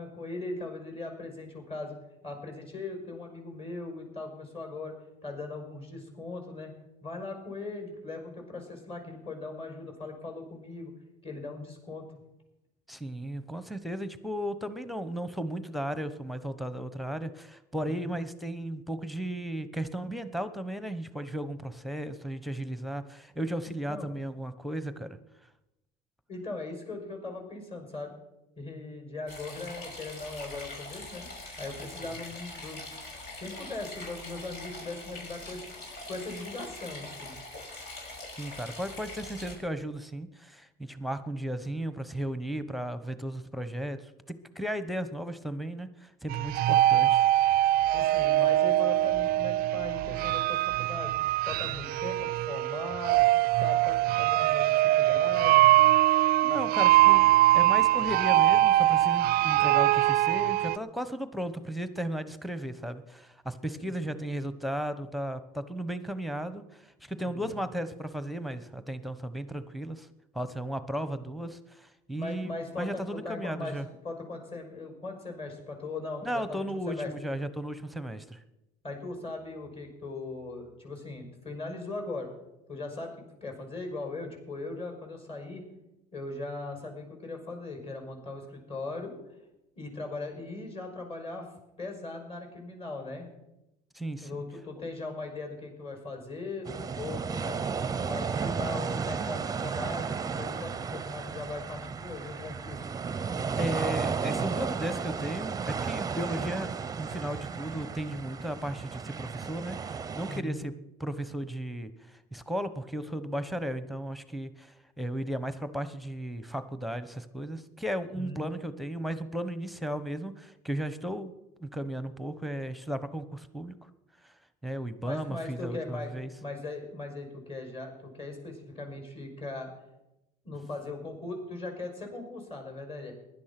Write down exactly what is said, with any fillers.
com ele, ele talvez ele apresente o caso, apresente, "Ei, eu tenho um amigo meu e tal, começou agora, tá dando alguns descontos, né? Vai lá com ele, leva o teu processo lá, que ele pode dar uma ajuda, fala que falou comigo, que ele dá um desconto." Sim, com certeza. Tipo, eu também não, não sou muito da área, eu sou mais voltado a outra área. Porém, mas tem um pouco de questão ambiental também, né? A gente pode ver algum processo, a gente agilizar, eu te auxiliar também em Então, alguma coisa, cara. então é isso que eu, que eu tava pensando, sabe? E de agora, querendo ou não, agora é o começo, né? Aí eu precisava de, do, quem pudesse, meus meus amigos pudessem me ajudar com, esse- com essa divulgação, assim. Sim, cara, pode, pode ter certeza que eu ajudo sim. A gente marca um diazinho pra se reunir, pra ver todos os projetos, tem que criar ideias novas também, né? Sempre muito importante. Assim, mas aí fala pra mim como é que tá aí a questão da tua faculdade. Falta muito tempo pra se formar, tá, tá, tá dando alguma dificuldade. Não, cara, tipo, é mais correria mesmo, só preciso entregar o T C C, já tá quase tudo pronto, eu preciso terminar de escrever, sabe? As pesquisas já têm resultado, tá, tá tudo bem encaminhado. Acho que eu tenho duas matérias para fazer, mas até então são bem tranquilas. Falta uma prova, duas, Mas, e mas mas já falta, tá tudo falta, encaminhado mas já. falta quantos, sem- quantos semestres pra tu? Ou não, tu Não, já eu tá tô no no último último semestre. já, já tô no último semestre. Aí tu sabe o que que tu, tipo assim, tu finalizou agora. Tu já sabe o que tu quer fazer, igual eu, tipo, eu já, quando eu saí, eu já sabia o que eu queria fazer, que era montar o escritório e trabalhar, e já trabalhar pesado na área criminal, né? Sim, sim. Tu, tu, tu tem já uma ideia do que que tu vai fazer, ou tu vai estudar o mercado de trabalho, ou tu vai, ou tu já vai partir para outro concurso. É, é, são duas ideias que eu tenho. É que biologia, no final de tudo, tende muito a parte de ser professor, né? Não queria ser Uhum. professor de escola, porque eu sou do bacharel, então acho que é, eu iria mais para a parte de faculdade, essas coisas, que é um um plano que eu Uhum. tenho, mas um plano inicial mesmo, que eu já estou encaminhando um pouco, é estudar para concurso público, né? O Mas, IBAMA, mas fiz tu a quer, última mas, vez. mas, aí, mas aí tu quer já, tu quer especificamente ficar no fazer o concurso, tu já quer ser concursado, a verdade é.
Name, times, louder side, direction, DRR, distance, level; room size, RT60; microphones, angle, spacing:
voice 1, 0.0-2.0 2.2-5.0 5.2-6.7 7.0-10.9 11.2-12.0 17.8-18.1 23.9-24.1 26.3-28.2 28.6-31.3 31.6-32.9 33.4-35.6 36.1-37.4 47.9-51.1 51.5-53.2 53.6-55.7 63.7-64.1 67.2-67.5 72.1-73.7 74.0-77.1 78.8-82.3 82.7-85.6 86.1-89.1 89.8-91.5 91.8-93.3 94.2-96.7 97.0-100.1 100.3-102.9 110.3-110.6 118.1-118.4 125.0-126.1 126.4-129.7 130.4-133.1, left 2 dB, 30° left, 4 dB, 5.5 m, -39 dB
voice 2, 12.9-25.2 38.3-44.1 44.5-47.2 56.4-70.1 70.3-73.9 76.2-78.4 93.9-94.3 103.6-106.7 107.0-110.7 111.0-121.3 121.6-123.9 124.2-124.3 124.6-126.3, right 1 dB, ahead, 12 dB, 1.0 m, -35 dB
sound 1, 29.3-39.5, left 2 dB, 65° left, 5.8 m, -43 dB
sound 2, 46.3-60.8, right 15 dB, 60° right, 0.4 m, -23 dB
sound 3, 96.7-110.4, right 6 dB, 20° right, 0.6 m, -33 dB
16.0 x 11.0 x 6.0 m, 0.92 s
supercardioid pair, 100°, 18 cm